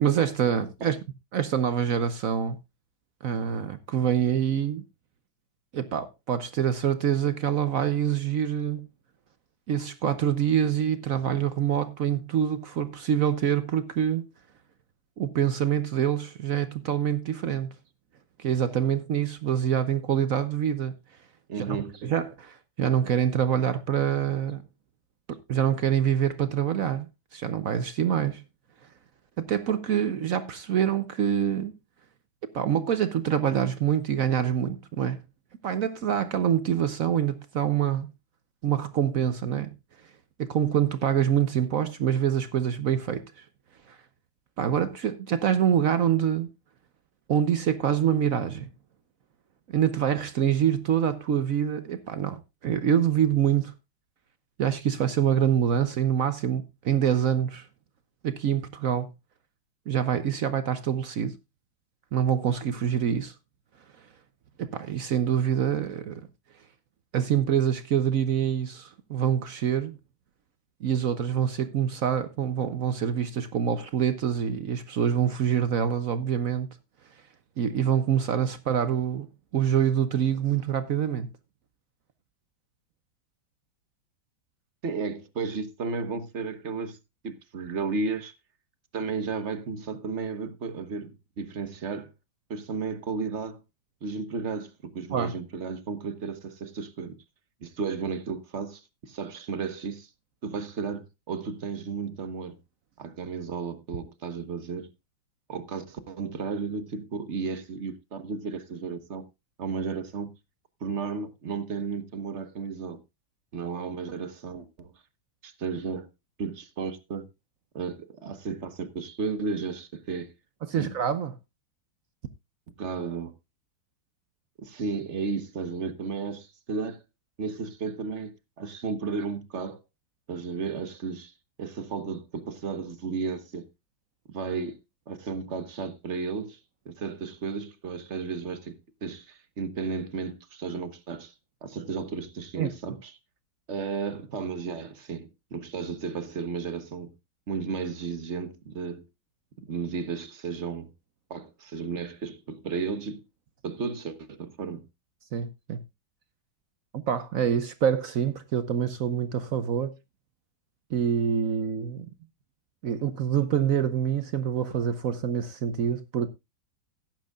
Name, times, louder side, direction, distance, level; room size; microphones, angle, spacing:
voice 1, 0.0-1.0 1.3-2.6 3.2-4.8 5.7-8.9 9.7-14.2 15.2-17.7 18.4-20.9 21.7-21.8 22.0-24.7 25.3-28.4 29.4-31.7 32.5-35.2 35.6-38.1 38.6-39.7 40.4-43.4 43.9-44.0 44.6-46.5 47.3-48.7 49.7-53.7 54.6-57.7 58.2-59.1 59.9-61.4 62.1-63.3 64.6-66.3 67.1-70.0 70.8-76.7 77.6-79.3 79.5-81.3 95.1-95.3 120.7-121.3 142.6-142.7 155.3-155.8 156.9-159.9 160.9-162.1 162.8-166.3, right 9 dB, 65° right, 0.9 m, -26 dB
voice 2, 21.5-22.0 84.8-87.0 87.2-88.3 88.9-92.1 92.5-93.6 94.0-97.2 97.6-100.1 100.4-102.6 103.0-104.9 105.5-109.2 109.6-110.3 110.8-113.0 113.5-114.9 115.4-116.1 116.4-117.3 117.7-120.3 120.7-120.9 122.8-123.3 124.6-127.0 127.4-128.3 128.6-129.8 130.3-131.3 131.6-133.6 134.3-134.8 135.1-136.6 136.8-141.3 141.6-143.2 143.7-147.1 147.5-149.0 149.6-150.9 151.3-153.2 153.6-154.8, right 5 dB, 45° right, 1.1 m, -33 dB
17.0 x 9.1 x 2.3 m
omnidirectional pair, 2.1 m